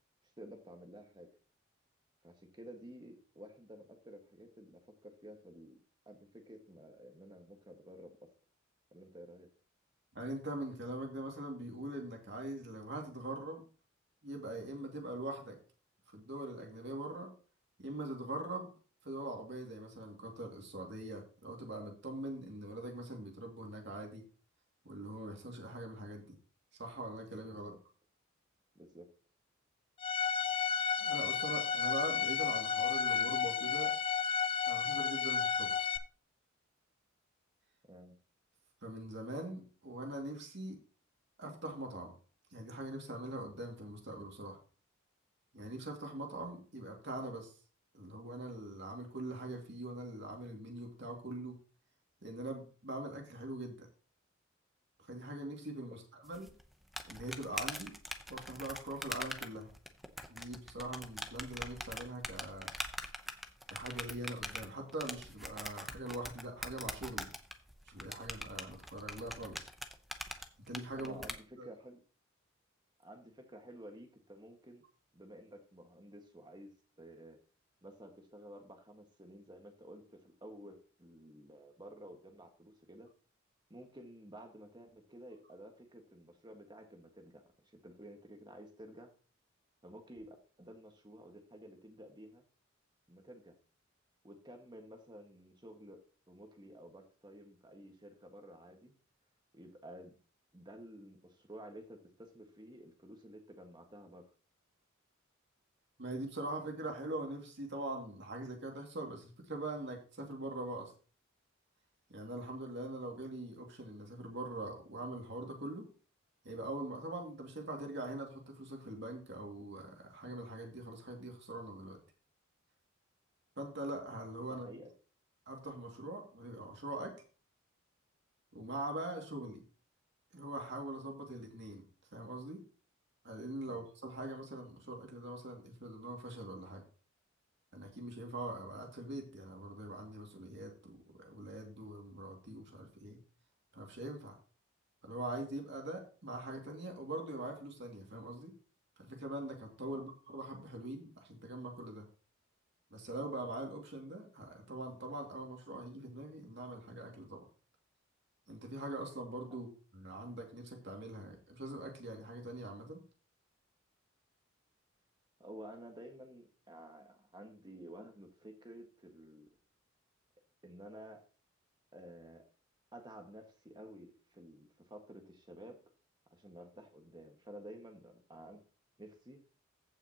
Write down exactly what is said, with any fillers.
مش تقدر تعمل لها حاجة. فعشان كده دي واحدة من أكتر الحاجات اللي أفكر فيها في ال... قبل فكرة ما إن أنا ممكن أتغرب أصلا. ولا أنت إيه رأيك؟ يعني انت من كلامك ده مثلا بيقول انك عايز لو هتتغرب يبقى يا اما تبقى لوحدك في الدول الاجنبيه بره، يا اما تتغرب في دول عربيه زي مثلا قطر السعوديه، لو تبقى مطمن ان ولادك مثلا بيتربوا هناك عادي، واللي هو ما يحصلش اي حاجه من الحاجات دي. صح ولا أنا كلامي غلط؟ بالظبط. بالظبط. لا بس انا انا بقى بعيدا عن حوار الغربه وكده، انا شاطر جدا في الطبخ. آه. فمن زمان وانا نفسي افتح مطعم، يعني دي حاجه نفسي اعملها قدام في المستقبل بصراحه. يعني نفسي افتح مطعم يبقى بتاعنا بس، اللي هو انا اللي عامل كل حاجه فيه وانا اللي عامل المنيو بتاعه كله، لان انا بعمل اكل حلو جدا. فدي حاجه نفسي في المستقبل ان هي تبقى عندي، وافتح بقى فروع في العالم كلها. دي بصراحه من البلانز اللي انا نفسي اعملها ك- كحاجه ليا انا قدام، حتى مش تبقى حاجه لوحدي، لا حاجه مع شغلي، مش تبقى حاجه ابقى بتفرج لها خالص. انت ليك حاجه أنا ممكن عندي فكرة كده؟ حلوة. عندي فكرة حلوة ليك. أنت ممكن بما إنك مهندس وعايز ت- مثلا تشتغل أربع خمس سنين زي ما أنت قلت في الأول بره وتجمع فلوس كده، ممكن بعد ما تعمل كده يبقى ده فكرة المشروع بتاعك لما ترجع. مش أنت بتقول إن أنت كده كده عايز ترجع، فممكن يبقى ده المشروع ودي الحاجة اللي تبدأ بيها لما ترجع، وتكمل مثلا شغل ريموتلي أو بارت تايم في أي شركة بره عادي. ويبقى ده المشروع اللي أنت بتستثمر فيه الفلوس اللي أنت جمعتها بره. ما هي دي بصراحه فكره حلوه، ونفسي طبعا حاجه زي كده تحصل، بس الفكره بقى انك تسافر بره بقى اصلا. يعني انا الحمد لله انا لو جالي اوبشن ان اسافر بره واعمل الحوار ده كله، يبقى اول ما طبعا انت مش هينفع ترجع هنا تحط فلوسك في البنك او آه، حاجه من الحاجات دي، خلاص الحاجات دي خسرانه دلوقتي. فانت لا، اللي هو ده انا حقيقة. افتح مشروع ويبقى مشروع اكل، ومع بقى شغلي، اللي هو احاول اظبط الاتنين. فاهم قصدي؟ لان لو حصل حاجه مثلا مشروع الاكل ده مثلا افرض ان هو فشل ولا حاجه، انا اكيد مش هينفع ابقى قاعد في البيت، يعني أنا برضه يبقى عندي مسؤوليات وولاد ومراتي ومش عارف ايه، فمش هينفع. فاللي هو عايز يبقى ده مع حاجة تانية وبرضه يبقى معاه فلوس تانية. فاهم قصدي؟ فالفكرة بقى انك هتطول بره حبة حلوين عشان تجمع كل ده. بس لو بقى معايا الاوبشن ده، ه- طبعا طبعا اول مشروع هيجي في دماغي ان اعمل حاجة اكل طبعا. انت في حاجة اصلا برضه عندك نفسك تعملها، مش لازم اكل يعني، حاجة تانية عامة؟ هو أنا دايما ع- عندي وهم بفكرة ال... إن أنا آه، أتعب نفسي قوي في ال- في فترة الشباب عشان أرتاح قدام. فأنا دايما ببقى نفسي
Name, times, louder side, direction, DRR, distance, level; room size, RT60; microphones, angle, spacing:
voice 1, 0.4-1.3 2.2-5.8 6.0-8.3 8.9-9.5 27.5-27.8 28.7-29.1 37.9-38.2 71.0-72.0 73.0-74.8 75.1-76.7 77.0-77.4 77.8-83.1 83.7-89.1 89.8-92.4 93.1-93.5 94.2-98.9 99.5-100.2 100.5-104.3 124.5-124.9 133.6-133.9 149.9-150.1 159.5-159.6 165.4-169.5 170.6-171.2 171.9-172.4 172.9-175.8 176.3-178.6 179.0-179.4, right 1 dB, 20° right, 4 dB, 1.7 m, -53 dB
voice 2, 10.1-13.6 14.2-15.6 16.1-17.3 17.8-18.7 19.0-24.2 24.8-26.2 26.8-27.8 31.0-33.9 34.6-35.9 38.8-40.8 41.4-42.1 42.5-44.6 45.5-47.5 47.9-51.6 52.2-53.9 55.0-56.5 57.0-57.9 58.3-59.7 60.3-62.7 63.7-67.3 67.9-69.7 70.7-71.2 71.6-71.7 106.0-110.9 112.1-115.9 116.4-122.0 123.6-124.7 125.5-127.1 128.5-129.6 130.3-131.8 132.1-132.6 133.2-136.8 137.7-143.2 143.7-144.4 145.0-148.5 149.0-152.0 152.9-157.4 158.5-159.7 159.9-163.0, right 1 dB, 60° right, 2 dB, 2.4 m, -43 dB
Bowed string instrument, 30.0-36.0, left 7 dB, 25° left, 0.5 m, -32 dB
sound 1, 56.3-71.4, equal, ahead, 0.8 m, -43 dB
15.0 x 5.7 x 3.0 m, 0.38 s
head